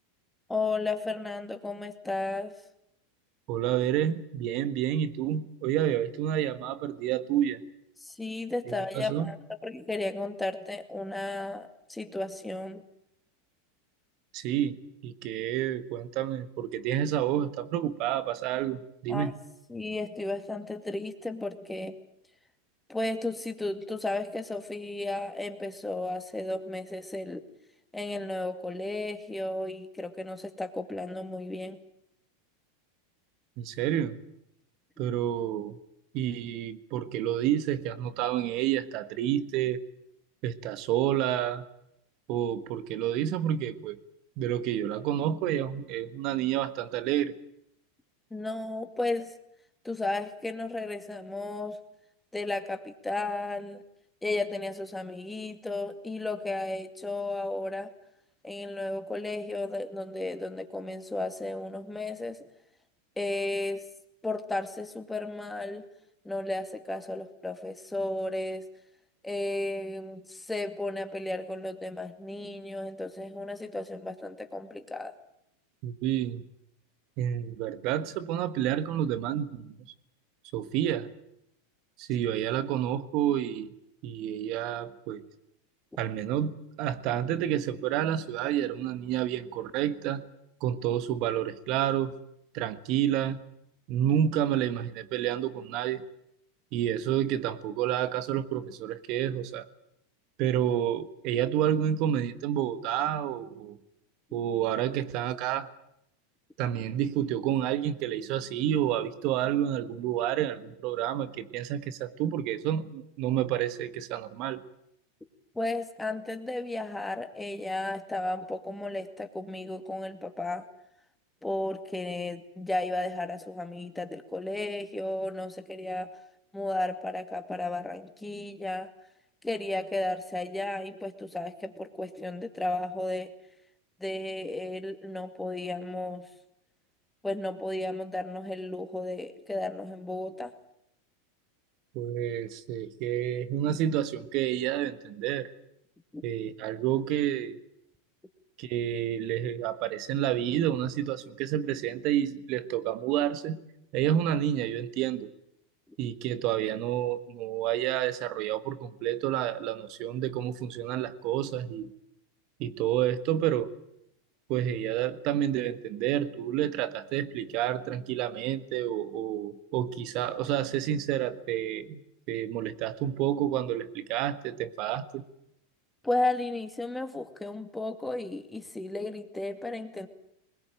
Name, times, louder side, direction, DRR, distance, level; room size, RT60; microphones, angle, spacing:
voice 1, 0.5-2.5 8.0-9.4 9.6-12.8 19.1-19.3 19.7-21.9 22.9-27.4 27.9-31.8 48.3-49.3 49.8-51.8 52.3-53.8 54.2-57.9 58.4-62.4 63.2-63.8 64.2-65.8 66.2-68.7 69.2-75.1 115.5-120.6 121.4-126.2 126.5-128.9 129.4-133.3 134.0-136.3 137.2-140.5 146.1-146.2 176.0-180.1, left 2 dB, 10° left, 7 dB, 2.4 m, -34 dB
voice 2, 3.5-7.6 8.7-9.3 14.3-14.8 15.0-19.3 33.6-34.2 35.0-35.8 36.1-39.8 40.4-41.6 42.3-44.0 44.4-47.3 75.8-76.4 77.2-79.7 80.5-81.1 82.0-83.7 84.0-85.2 86.0-90.2 90.6-92.1 92.5-93.4 93.9-96.0 96.7-99.6 100.4-103.8 104.3-105.7 106.6-114.6 141.9-145.5 146.2-147.5 148.6-153.6 153.9-155.3 156.0-161.9 162.6-163.7 164.5-172.0 172.3-175.2, right 11 dB, 50° right, 12 dB, 1.5 m, -29 dB
21.0 x 20.5 x 9.1 m, 0.79 s
hypercardioid pair, 100°, 0 cm